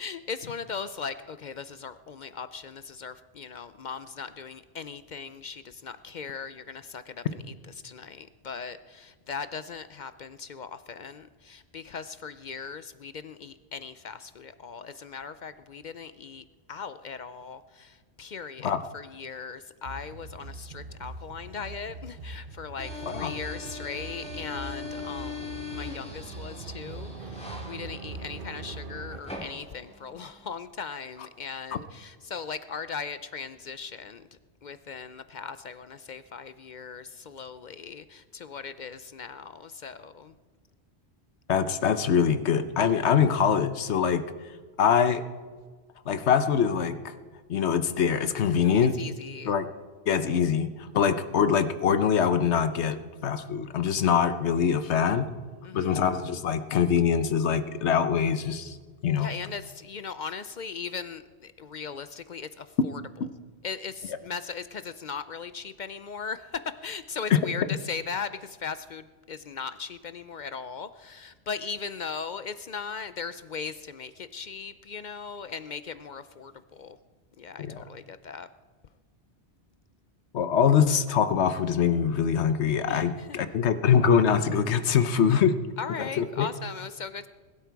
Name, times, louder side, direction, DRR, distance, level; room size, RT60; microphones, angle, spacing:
voice 1, 0.0-34.3 34.6-40.4 48.9-49.5 55.6-56.1 59.2-63.0 63.6-77.0 77.4-78.5 82.9-83.4 85.8-87.3, left 5 dB, 55° left, 13 dB, 0.6 m, -38 dB
sound 1, 19.8-29.2, right 3 dB, 55° right, 1.1 m, -42 dB
sound 2, 22.8-30.5, left 3 dB, 5° left, 2.3 m, -41 dB
voice 2, 41.5-44.2 44.8-45.2 46.1-47.0 47.5-49.0 49.5-49.7 50.1-50.7 50.9-55.3 55.7-58.8 59.0-59.3 77.6-77.8 80.3-85.5 86.0-86.5, left 7 dB, 85° left, 11 dB, 1.1 m, -23 dB
21.5 x 12.0 x 4.6 m, 1.4 s
omnidirectional pair, 1.1 m